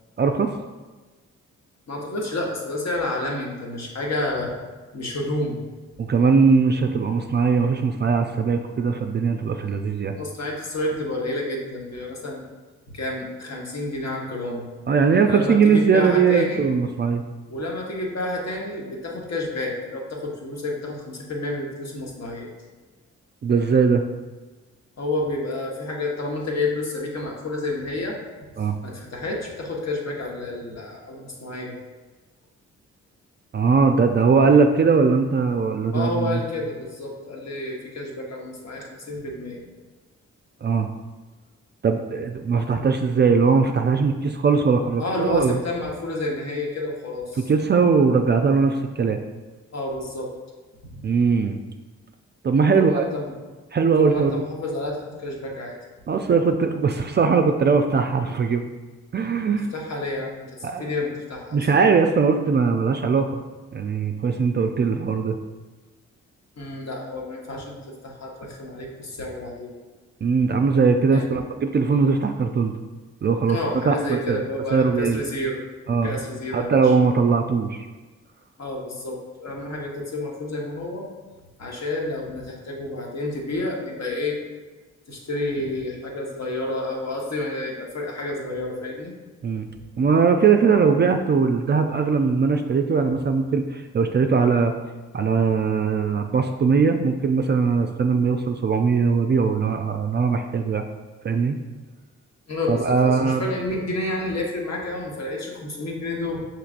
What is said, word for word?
ارخص؟ ما اعتقدش، لا، بس ده سعر عالمي، انت مش حاجه، مش هدوم. وكمان مش هتبقى مصنعيه، مفيش مصنعيه على السبائك وكده، فالدنيا هتبقى في اللذيذ يعني. مصنعية السيرك بتبقى قليلة جدا، بيبقى مثلا كام، خمسين جنيه على الجرام. اه يعني هي ولما خمسين جنيه تيجي الزياده تبيعها دي هتكسب تاني المصنعيه. ولما تيجي تبيعها تاني بتاخد كاش باك، لو بتاخد فلوسك بتاخد خمسين في المية من الفلوس المصنعية. ده ازاي ده؟ هو بيبقى في حاجة، طالما انت جايب له السبيكة مقفولة زي ما هي اه. ما اتفتحتش، بتاخد كاش باك على ال- على المصنعية. اه ده ده هو قال لك كده ولا انت ولا ده اه، هو قال كده بالظبط، قال لي في كاش باك على المصنعية خمسين في المية. اه. طب ما فتحتهاش ازاي؟ اللي هو ما فتحتهاش من الكيس خالص ولا اه، اللي خرجتها هو ولا؟ سبتها مقفولة زي ما هي كده في وخلاص. كيسها ورجعتها له نفس الكلام. اه بالظبط. امم. طب ما طول حلو. ما انت حلو قوي طول ما انت الحوار. محافظ عليها تاخد كاش باك عادي. اصلا كنت بس بصراحه انا كنت ناوي افتحها فاجيب. تفتحها ليه يعني؟ انت هتستفيد ايه لما تفتحها مش اصلا؟ عارف يا اسطى، قلت ما ملهاش علاقه يعني، كويس ان انت قلت لي الحوار ده. امم لا، هو ما ينفعش انت تفتحها ترخم عليك في السعر بعدين. امم ده عامل زي كده يا اسطى لما يعني تجيب تليفون وتفتح كرتونته، اللي هو خلاص اه، حاجه فتح زي كده، اللي هو خسائره بقى كسر بيقل. زيرو. اه. كسر زيرو يا حتى لو باشا. ما طلعتوش. اه بالظبط، اهم حاجه تسيبه مفروض زي ما هو، عشان لو ما تحتاجه بعدين تبيع، يبقى ايه، تشتري حاجه صغيره، او قصدي يبقى فرق حاجه صغيره، فاهمني؟ امم ما كده كده لو بعت والذهب اغلى من ما انا اشتريته، يعني مثلا ممكن لو اشتريته على على اربعة آلاف وستمية، ممكن مثلا استنى لما يوصل سبعمية وابيعه لو لو انا محتاجه يعني، فاهمني؟ اه بالظبط، بس مش فابقى. فرق مية جنيه يعني اللي يفرق معاك قوي، ما فرقتش خمسمية جنيه دول.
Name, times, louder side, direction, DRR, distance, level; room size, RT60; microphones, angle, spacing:
voice 1, 0.2-0.5 6.0-10.2 14.9-17.2 23.4-24.0 28.6-28.8 33.5-36.4 40.6-40.9 41.8-45.6 47.5-49.2 51.0-51.6 52.4-53.0 53.7-54.4 56.1-58.7 59.1-59.7 60.6-60.9 61.5-63.3 63.7-65.4 70.2-72.7 73.2-73.6 73.9-74.4 74.7-75.2 75.9-76.2 76.5-77.8 89.4-89.7 90.0-94.7 95.1-100.8 101.2-101.6 102.7-103.4, right 5 dB, 35° right, 5 dB, 0.4 m, -20 dB
voice 2, 1.9-4.6 4.9-5.6 10.2-12.4 12.9-14.7 15.2-16.6 17.5-22.5 25.0-28.2 28.4-28.5 28.8-31.7 35.9-39.6 45.0-47.4 49.7-50.3 50.8-51.0 52.8-53.3 54.0-55.8 59.7-61.6 66.6-67.8 68.0-69.7 71.1-71.3 73.5-75.6 76.0-76.9 78.6-81.1 81.6-84.4 85.1-89.1 102.5-106.4, left 2 dB, 50° left, -1 dB, 1.1 m, -29 dB
5.7 x 3.1 x 2.5 m, 1.3 s
hypercardioid pair, 40°, 33 cm